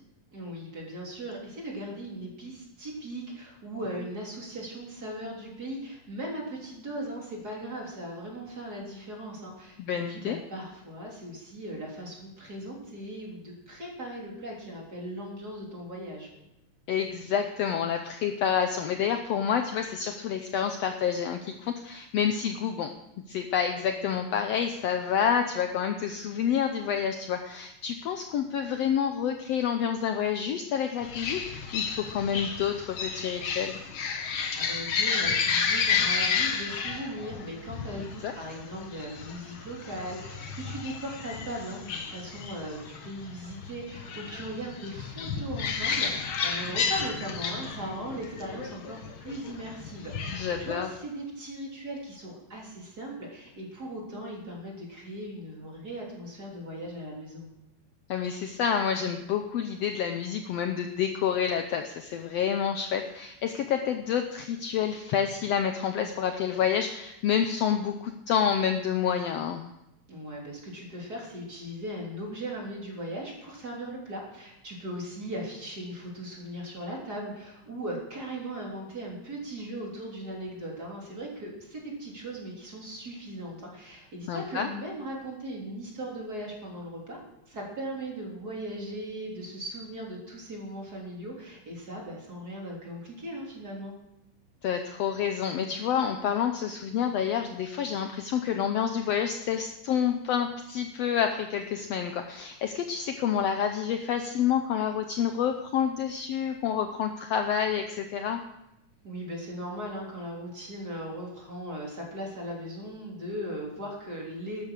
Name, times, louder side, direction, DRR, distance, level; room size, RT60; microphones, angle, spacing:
voice 1, 0.3-16.3 34.5-57.5 70.1-87.2 87.5-93.9 109.0-114.6, right 1 dB, 30° right, -2 dB, 3.7 m, -38 dB
voice 2, 9.8-10.4 16.9-22.9 23.3-33.8 38.2-38.3 50.3-50.9 58.1-69.7 84.3-84.7 94.6-108.4, left 8 dB, 70° left, 6 dB, 1.6 m, -28 dB
sound 1, 31.0-50.7, left 6 dB, 55° left, 1.7 m, -32 dB
12.5 x 10.5 x 6.5 m, 0.86 s
omnidirectional pair, 3.5 m